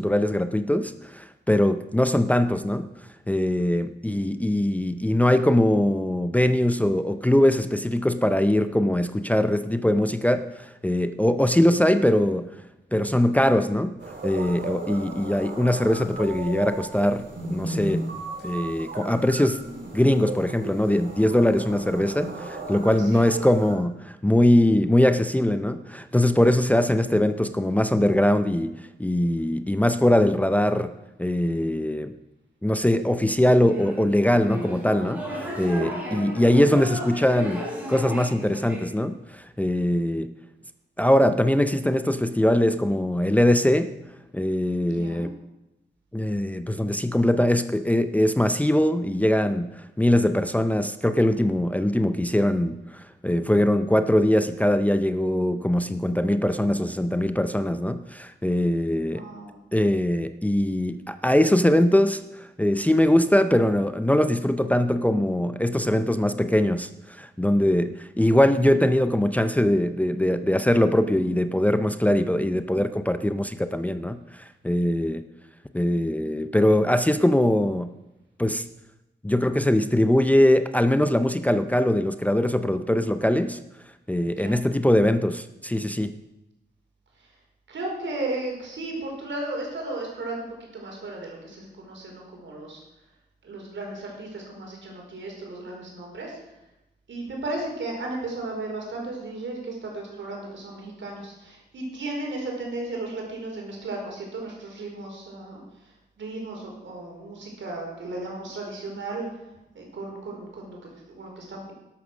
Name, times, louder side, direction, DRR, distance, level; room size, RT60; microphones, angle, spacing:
voice 1, 0.0-2.9 3.3-12.4 12.9-13.9 14.2-17.2 17.5-18.0 18.4-19.6 19.9-30.9 31.2-32.1 32.6-37.6 37.9-40.3 41.0-43.9 44.3-45.3 46.1-59.2 59.7-75.2 75.7-77.9 78.4-78.6 79.2-83.6 84.1-86.1, left 1 dB, 10° left, 9 dB, 0.5 m, -22 dB
sound 1, 14.0-23.8, right 2 dB, 65° right, 2.9 m, -35 dB
voice 2, 22.8-23.3 44.9-45.3 59.1-59.6 84.3-84.6 87.7-90.5 90.7-92.8 93.4-96.4 97.1-105.6 106.2-109.3 109.7-111.7, right 2 dB, 85° right, -1 dB, 4.8 m, -35 dB
sound 2, 33.5-38.9, right 1 dB, 10° right, 6.1 m, -34 dB
13.0 x 11.5 x 6.2 m, 0.95 s
wide cardioid pair, 160°, 19 cm